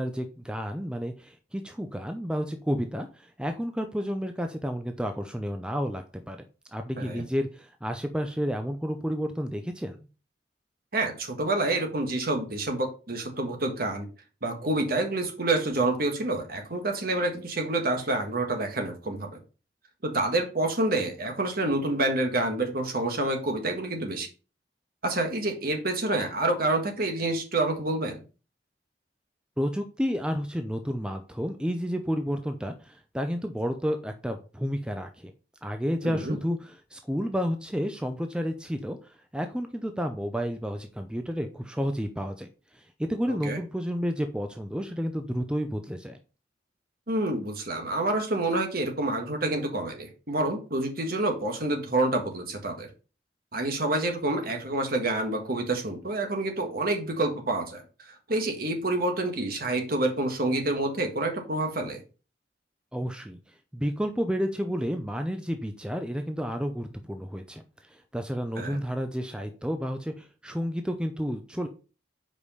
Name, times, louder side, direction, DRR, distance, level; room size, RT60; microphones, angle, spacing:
voice 1, 0.0-6.4 6.7-10.0 29.6-35.3 35.6-42.5 42.7-46.2 62.9-63.4 63.7-67.6 67.9-71.7, equal, 5° right, 5 dB, 0.5 m, -31 dB
voice 2, 10.9-14.1 14.4-19.4 20.0-24.3 25.0-28.2 36.0-36.4 43.3-43.6 47.1-52.9 53.5-62.0 68.6-68.8, right 2 dB, 55° right, 4 dB, 1.6 m, -28 dB
5.2 x 4.9 x 5.5 m, 0.34 s
head